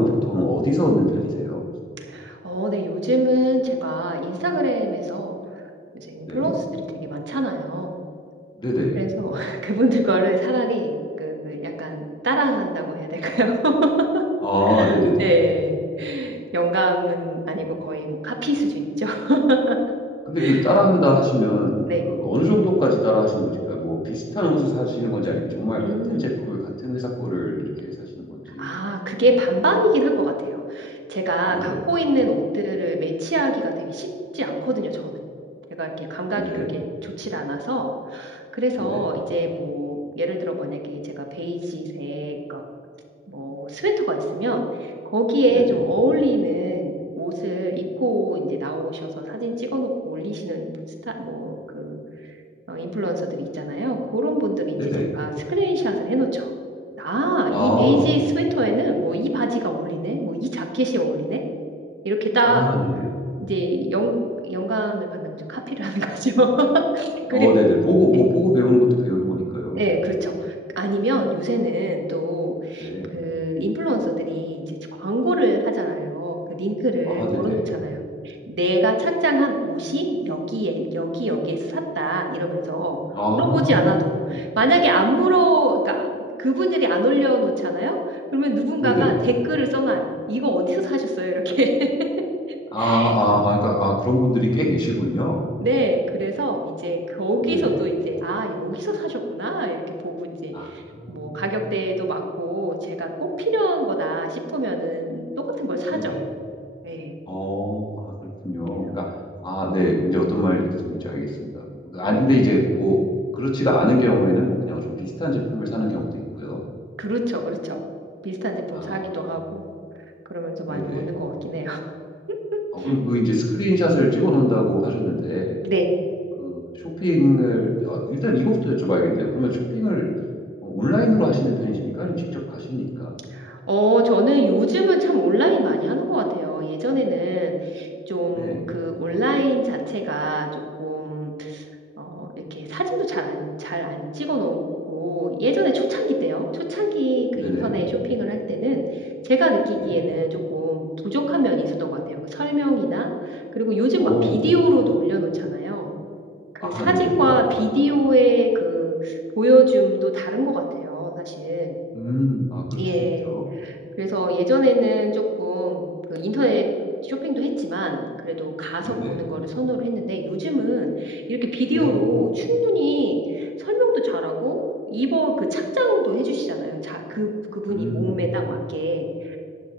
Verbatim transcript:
보통 어디서 얻는 편이세요? 어 네. 요즘은 제가 인스타그램에서 이제 네. 팔로워스들이 되게 많잖아요. 네네. 그래서 그분들 거를 차라리 그 그 약간 따라한다고 해야 될까요? 아 네네네. 네. 영감은 아니고 거의 뭐 카피 수준이죠. 근데 그 따라한다 하시면 네. 그 어느 정도까지 따라하시는 거지? 그러니까 뭐 비슷한 옷을 사시는 건지 아니면 정말 같은 음. 제품을 같은 회사 거를 이렇게 사시는 건지. 아 그게 반반이긴 한 것 같아요. 제가 네네. 갖고 있는 옷들을 매치하기가 되게 쉽지 않거든요 저는. 제가 이렇게 감각이 그렇게 네. 좋지가 않아서. 그래서 네. 이제 뭐 예를 들어 만약에 제가 베이지색 그러니까 뭐 스웨터가 있으면 거기에 좀 네네. 어울리는 옷을 입고 인제 나오셔서 사진 찍어 놓고 올리시는 스타 뭐 그 어 인플루언서들이 있잖아요. 고런 분들은 인제 네네. 제가 스크린샷을 해 놓죠. '아 이 베이지 아. 스웨터에는 뭐 이 바지가 어울리네. 뭐 이 자켓이 어울리네.' 이렇게 딱 아 네네. 인제 영 영감을 받는 거죠. 카피를 하는 거죠. 어 그리고 네네. 보고 뭐 네. 보고 배우는 것도 배우는 거니까요. 네 그렇죠. 아니면 요새는 또 네. 그 인플루언서들이 이제 광고를 하잖아요. 그 링크를 아 걸어 네네. 놓잖아요. "내가 착장한 옷이 여기에 여기 여기에서 샀다." 이러면서 물어보지 않아도. 아. 만약에 안 물어 그러니까 그분들이 안 올려 놓잖아요? 그러면 누군가가 네네. 댓글을 써 놔요. "이거 어디서 사셨어요?" 이렇게. 아 아 아 그러니까 아 그런 분들이 꽤 계시군요. 네. 그래서 이제 거기서 또 네. 인제 '아 여기서 사셨구나.' 이렇게 보고 인제 뭐 아. 가격대도 맞고 제가 '꼭 필요한 거다.' 싶으면은 똑같은 걸 사죠. 네네. 네. 어. 아 그렇군요. 그러니까 아 네. 인제 어떤 말씀인지 알겠습니다. 아 근데 이제 뭐 그렇지가 않은 경우에는 그냥 좀 비슷한 제품을 사는 경우도 있고요. 그렇죠, 그렇죠. 비슷한 제품 사기도 아. 하고 그러면서 많이 얻는 네네. 것 같긴 해요. 어 그럼 그 인제 스크린샷을 찍어 놓는다고 하셨는데 네. 그 쇼핑을 아 일단 이거부터 여쭤봐야겠네요. 그러면 쇼핑을 어 온라인으로 하시는 편이십니까? 아니면 직접 가십니까? 어 저는 요즘은 참 온라인 많이 하는 것 같아요. 예전에는 좀 네. 그 온라인 자체가 쪼끔 어 이렇게 사진도 잘 안 잘 안 찍어 놓고 예전에 초창기 때요. 초창기 그 네네. 인터넷 쇼핑을 할 때는 제가 느끼기에는 쪼끔 부족한 면이 있었던 것 같아요. 그 설명이나 그리고 요즘 막 어 네네. 비디오로도 올려 놓잖아요. 그 아 사진과 네네네. 비디오의 그 보여줌도 다른 것 같아요 사실. 음. 아 그럴 수 예. 있죠. 그래서 예전에는 쪼끔 그 인터넷 쇼핑도 했지만 그래도 가서 보는 네네. 거를 선호를 했는데 요즘은 이렇게 네. 비디오로 충분히 설명도 잘하고 입어 그 착장도 해 주시잖아요 자 그 그분이 몸에 딱 음. 맞게.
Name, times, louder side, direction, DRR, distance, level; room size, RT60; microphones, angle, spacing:
voice 1, 0.0-1.6 6.3-6.5 8.6-9.0 14.4-15.3 20.2-25.8 26.1-28.8 29.1-29.2 31.5-31.8 36.3-36.7 38.8-39.0 45.5-45.8 54.8-55.1 57.5-58.1 62.4-63.1 67.3-69.8 72.8-73.1 77.1-77.6 83.1-83.9 84.3-84.5 88.8-89.1 92.7-95.5 97.4-97.8 100.5-101.4 105.9-106.2 107.3-108.1 108.4-109.1 109.4-111.6 111.9-113.0 113.3-116.1 116.3-116.6 118.7-119.2 120.7-121.1 122.7-125.6 126.4-130.1 130.6-133.2 138.3-138.6 147.4-147.8 149.8-150.0 154.0-154.4 156.6-157.3 161.9-162.9 163.2-163.5 168.8-169.2 171.7-171.9 177.7-178.1, left 1 dB, 25° left, -1 dB, 1.4 m, -22 dB
voice 2, 2.1-5.4 5.9-8.0 9.0-14.2 14.7-19.8 20.4-20.7 21.9-22.0 25.7-26.3 28.6-34.1 34.3-35.2 35.7-42.6 43.3-44.6 45.0-50.7 51.2-52.0 52.7-54.8 55.1-56.5 57.0-61.4 62.0-62.7 63.4-67.5 69.7-83.0 83.3-86.1 86.4-92.1 92.5-93.1 95.6-100.8 101.1-105.3 105.5-106.2 106.8-107.2 108.7-109.0 112.0-112.3 117.0-117.8 118.2-119.7 120.3-121.9 122.3-123.1 125.6-125.9 133.3-141.6 142.0-144.6 144.9-148.8 149.2-155.9 156.5-161.8 162.8-165.8 166.1-166.7 167.0-179.4, right 1 dB, 85° right, 4 dB, 1.4 m, -23 dB
11.5 x 10.0 x 3.1 m, 2.4 s
head